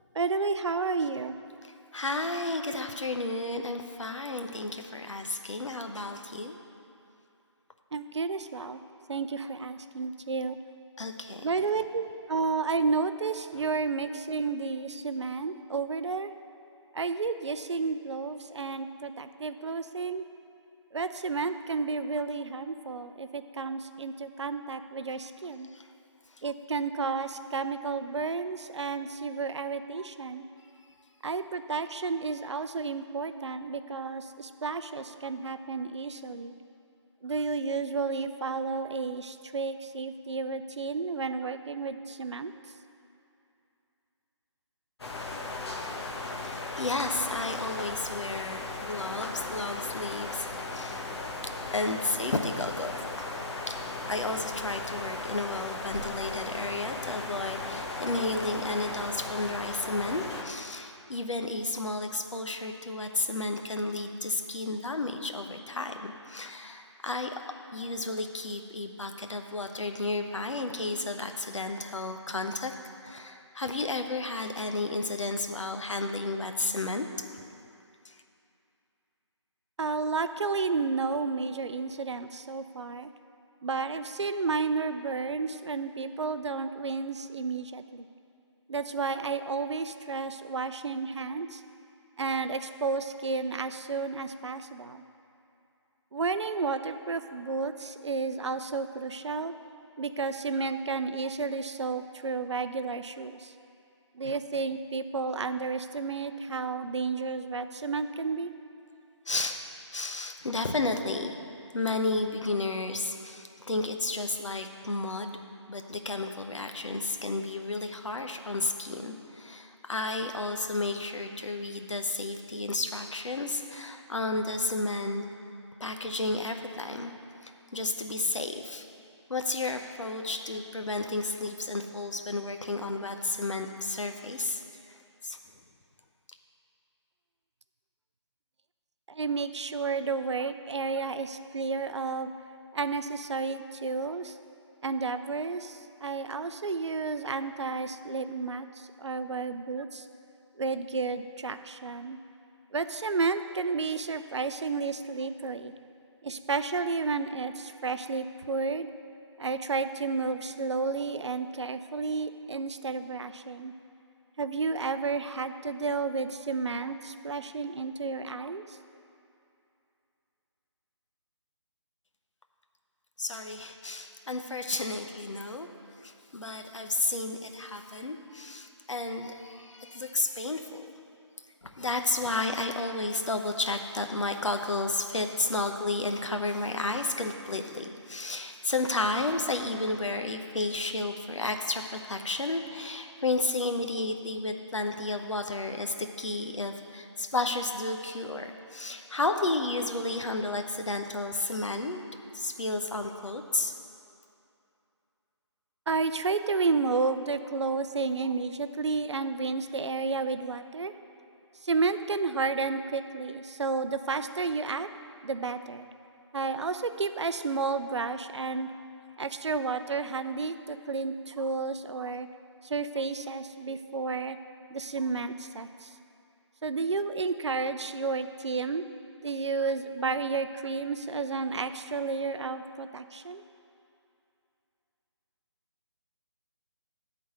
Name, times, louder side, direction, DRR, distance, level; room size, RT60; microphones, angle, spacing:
voice 1, 0.2-1.3 7.9-8.8 9.1-10.6 11.4-16.3 16.9-20.2 20.9-25.7 26.4-30.4 31.2-36.5 37.2-42.5 79.8-83.1 83.6-88.0 88.7-91.6 92.2-95.0 96.1-99.5 100.0-103.5 104.2-108.5 139.1-142.3 142.7-144.3 144.8-150.0 150.6-152.2 152.7-155.7 156.2-158.9 159.4-163.7 164.4-168.8 205.9-210.9 211.6-214.9 215.2-215.9 216.3-218.7 219.2-222.3 222.6-224.4 224.7-225.9 226.6-228.8 229.2-233.4, right 4 dB, 70° right, 10 dB, 0.5 m, -31 dB
voice 2, 1.6-6.6 11.0-11.5 25.7-25.9 46.4-51.0 51.4-53.3 53.7-53.8 54.1-67.3 67.7-72.7 73.0-77.5 78.0-78.2 109.3-109.6 109.9-111.4 111.7-115.4 115.7-125.2 125.8-127.1 127.4-128.9 129.3-135.4 173.2-175.7 176.0-180.9 181.6-202.0 202.3-203.7, left 2 dB, 85° left, 5 dB, 0.9 m, -32 dB
sound 1, 45.0-60.4, left 2 dB, 60° left, 1.3 m, -36 dB
11.0 x 4.0 x 7.7 m, 2.7 s
figure-of-eight pair, 155°, 15 cm